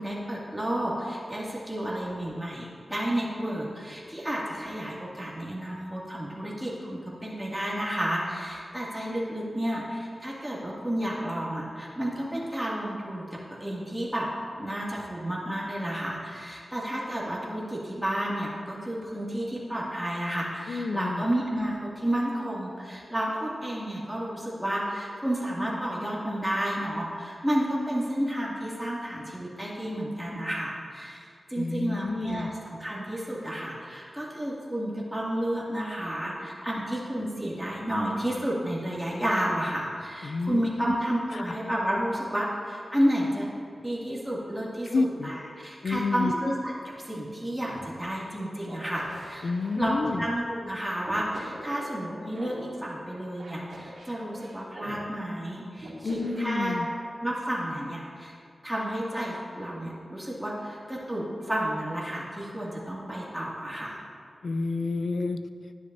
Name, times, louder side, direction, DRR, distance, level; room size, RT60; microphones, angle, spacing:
voice 1, 0.0-14.3 14.6-43.5 43.8-56.8 57.2-58.3 58.6-64.0, equal, 10° right, -5 dB, 2.2 m, -31 dB
voice 2, 20.7-21.3 31.6-32.5 40.2-40.6 41.3-41.4 44.9-45.3 45.8-46.3 49.4-50.2 56.0-56.9 64.4-65.4, left 3 dB, 75° left, 10 dB, 0.4 m, -29 dB
sound 1, 47.6-47.8 48.6-50.2 51.0-52.5 53.4-54.9 55.8-57.1, right 1 dB, 80° right, 2.5 m, -44 dB
11.0 x 10.0 x 2.7 m, 2.2 s
cardioid pair, 45°, 0 cm